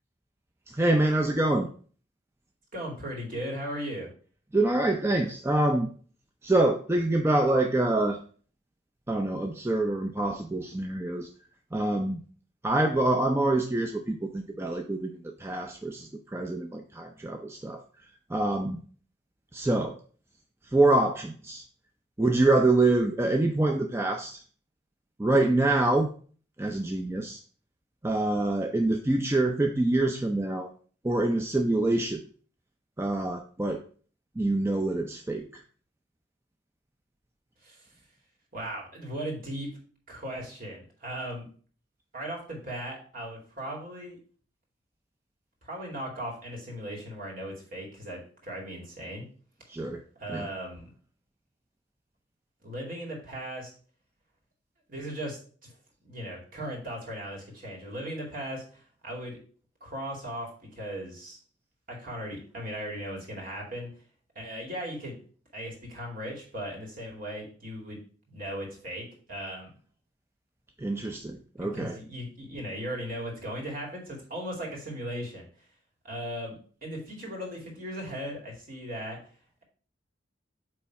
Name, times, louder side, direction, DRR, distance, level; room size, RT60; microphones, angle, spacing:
voice 1, 0.7-1.7 4.5-5.9 6.4-8.2 9.1-11.3 11.7-12.2 12.6-17.8 18.3-18.8 19.5-20.0 20.7-21.6 22.2-24.4 25.2-26.1 26.6-27.4 28.0-30.7 31.0-32.2 33.0-33.8 34.4-35.5 49.7-50.0 50.3-50.5 70.8-72.0, right 2 dB, 15° right, 3 dB, 0.5 m, -26 dB
voice 2, 2.7-4.1 37.6-37.9 38.5-39.7 40.1-41.5 42.1-44.2 45.6-49.3 50.2-50.9 52.6-53.7 54.9-55.4 56.0-59.4 59.8-61.4 61.9-63.9 64.4-65.2 65.5-68.0 68.3-69.7 71.6-75.5 76.0-79.2, equal, 50° right, -1 dB, 2.3 m, -37 dB
8.3 x 3.3 x 4.6 m, 0.43 s
head